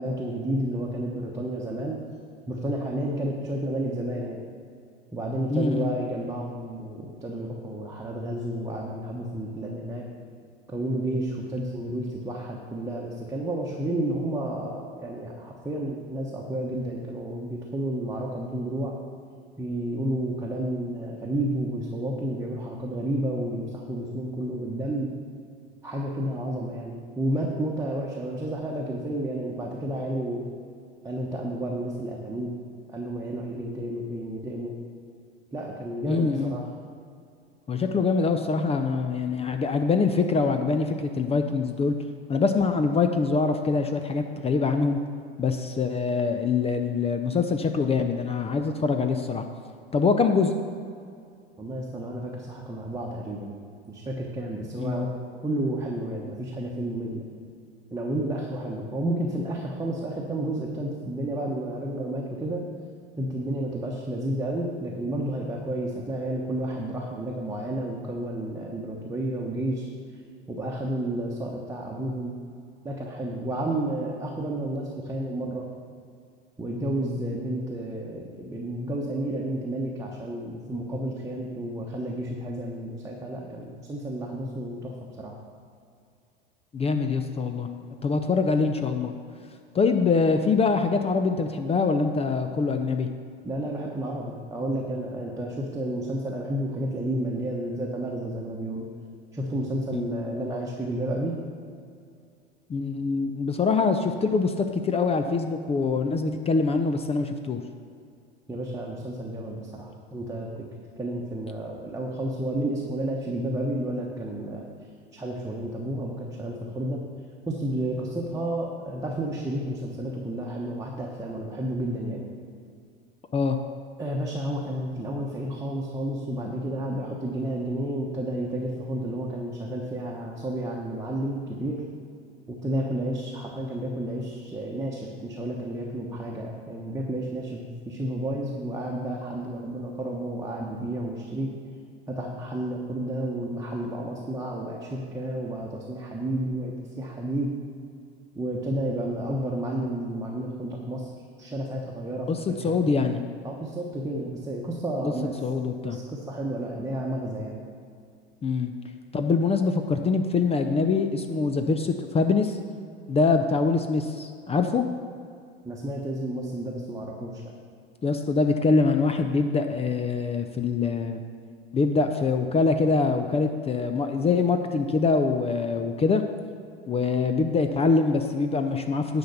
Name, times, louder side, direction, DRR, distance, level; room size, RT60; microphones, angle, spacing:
voice 1, 0.0-2.0 2.5-4.4 5.1-10.0 10.7-18.9 19.6-25.1 25.8-30.4 31.0-32.5 32.9-34.7 35.5-36.7 51.6-53.5 53.9-57.2 57.9-62.6 63.2-69.9 70.5-72.3 72.8-75.6 76.6-85.3 93.4-98.8 99.3-101.4 108.5-110.7 111.0-114.7 115.1-117.0 117.5-122.2 124.0-131.8 132.5-141.5 142.1-147.5 148.4-151.1 151.4-152.8 153.4-155.4 155.8-157.6 165.6-167.5, right 1 dB, 10° right, -3 dB, 1.2 m, -31 dB
voice 2, 5.5-5.9 36.1-36.6 37.7-41.9 42.3-45.0 45.4-49.4 49.9-50.5 54.8-55.1 86.7-87.7 88.0-89.1 89.7-93.1 99.9-100.1 102.7-107.6 123.3-123.6 152.3-153.2 155.0-155.1 155.4-156.0 158.4-158.7 159.1-162.6 163.1-164.8 168.0-171.2 171.7-176.2 176.9-179.2, left 4 dB, 20° left, 7 dB, 0.6 m, -24 dB
10.5 x 4.4 x 6.7 m, 2.3 s
hypercardioid pair, 80°, 31 cm